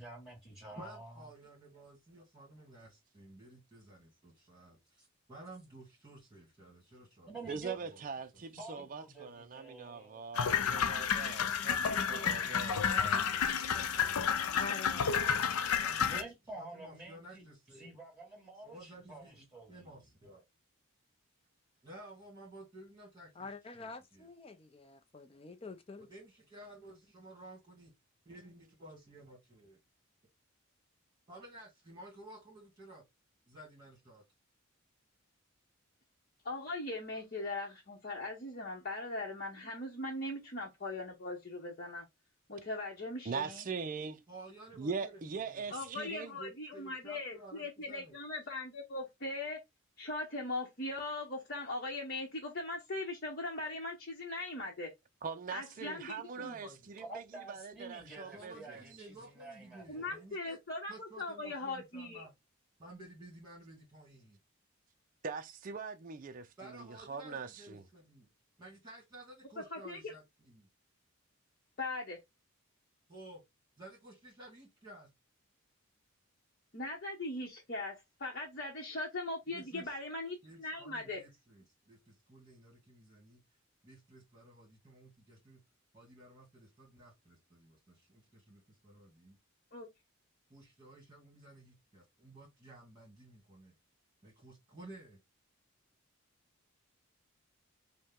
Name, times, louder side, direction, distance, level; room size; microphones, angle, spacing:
voice 1, 0.0-1.3 7.3-7.7 8.5-10.2 15.9-17.4 17.7-20.0 57.1-60.2, right 2 dB, 5° right, 1.9 m, -49 dB
voice 2, 0.8-7.5 7.8-8.0 8.3-8.4 8.8-8.9 11.8-15.3 15.8-16.2 16.6-17.9 18.6-20.4 21.8-23.5 23.7-24.3 26.0-27.9 28.3-29.8 31.3-33.0 33.5-34.2 44.3-45.8 46.4-48.1 55.8-55.9 56.4-57.0 58.2-60.6 60.9-62.3 62.8-64.4 66.6-68.3 68.6-70.7 73.1-73.4 73.8-75.1 79.5-79.9 80.4-83.4 83.8-85.6 85.9-89.4 90.5-93.7 94.2-95.2, right 1 dB, 20° right, 1.7 m, -54 dB
voice 3, 7.4-12.9 43.2-44.2 44.8-46.4 55.2-57.2 57.5-58.8 65.2-67.8, right 5 dB, 40° right, 0.4 m, -42 dB
sound 1, 10.4-16.2, left 7 dB, 90° left, 0.5 m, -31 dB
voice 4, 14.5-15.6 23.4-26.1, left 4 dB, 25° left, 0.5 m, -46 dB
voice 5, 36.4-42.0 42.5-43.6 45.7-49.6 50.0-54.9 55.5-56.7 59.9-62.2 69.7-70.1 71.8-72.2 76.7-81.2 89.7-89.9, left 2 dB, 45° left, 0.9 m, -40 dB
5.3 x 2.1 x 3.6 m
head